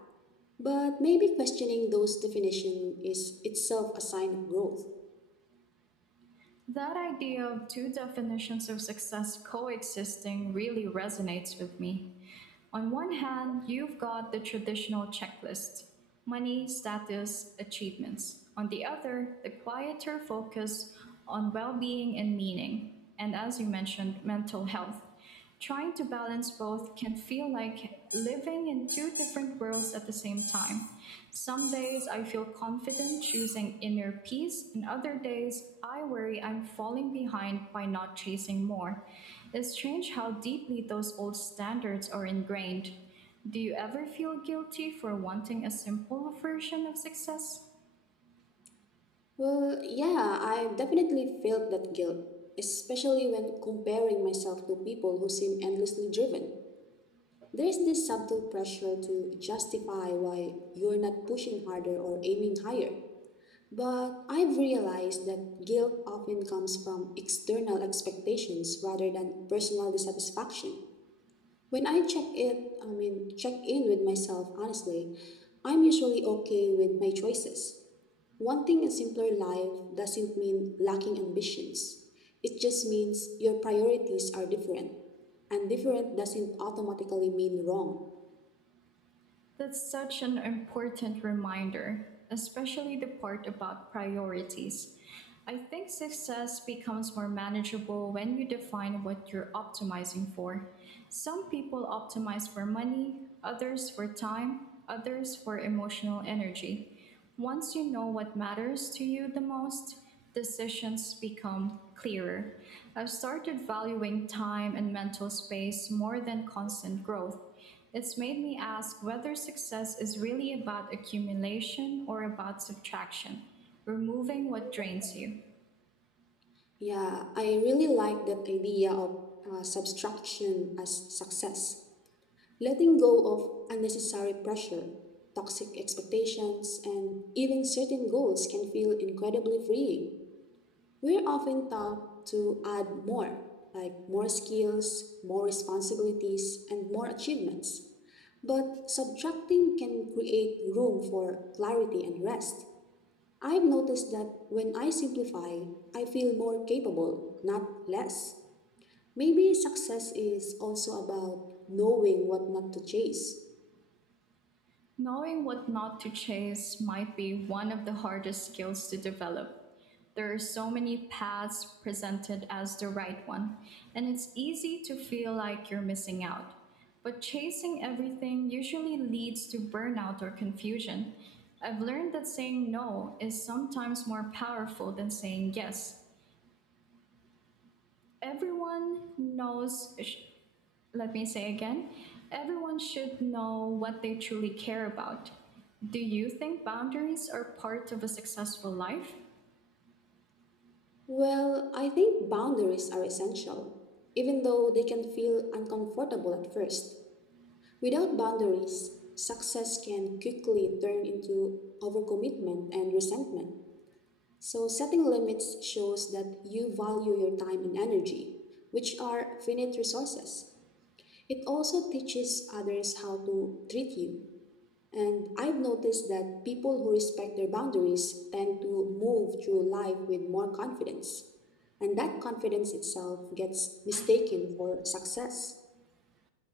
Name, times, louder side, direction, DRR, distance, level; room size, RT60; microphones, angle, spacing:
voice 1, 0.6-4.8 26.8-26.9 49.4-52.1 52.6-56.5 57.5-63.0 63.7-70.8 71.7-75.4 75.6-77.7 78.4-81.9 82.4-84.9 85.5-88.0 124.6-124.7 126.8-129.1 129.4-131.7 132.6-133.4 133.7-134.9 135.4-140.1 141.0-142.0 142.3-143.4 143.7-147.8 148.4-152.5 153.4-158.3 159.2-161.4 161.7-163.3 201.1-203.7 204.2-206.8 207.8-208.9 209.2-211.5 211.8-213.5 214.4-218.3 218.7-220.4 221.3-224.2 224.9-231.2 231.8-235.5, left 2 dB, 10° left, 7 dB, 0.7 m, -31 dB
voice 2, 6.7-15.7 16.3-22.9 23.2-47.6 89.6-92.0 92.3-103.2 103.4-104.6 104.9-125.3 165.0-169.5 170.2-176.5 177.0-185.9 188.2-190.2 190.9-199.3 207.4-207.5 233.9-234.1, right 6 dB, 30° right, 9 dB, 0.4 m, -36 dB
sound 1, 28.1-28.2 28.9-29.3 29.7-29.9 30.4-30.9 31.6-32.0 32.9-33.6, equal, 90° left, 0.8 m, -35 dB
9.7 x 9.6 x 2.2 m, 1.2 s
figure-of-eight pair, 90°, 0 cm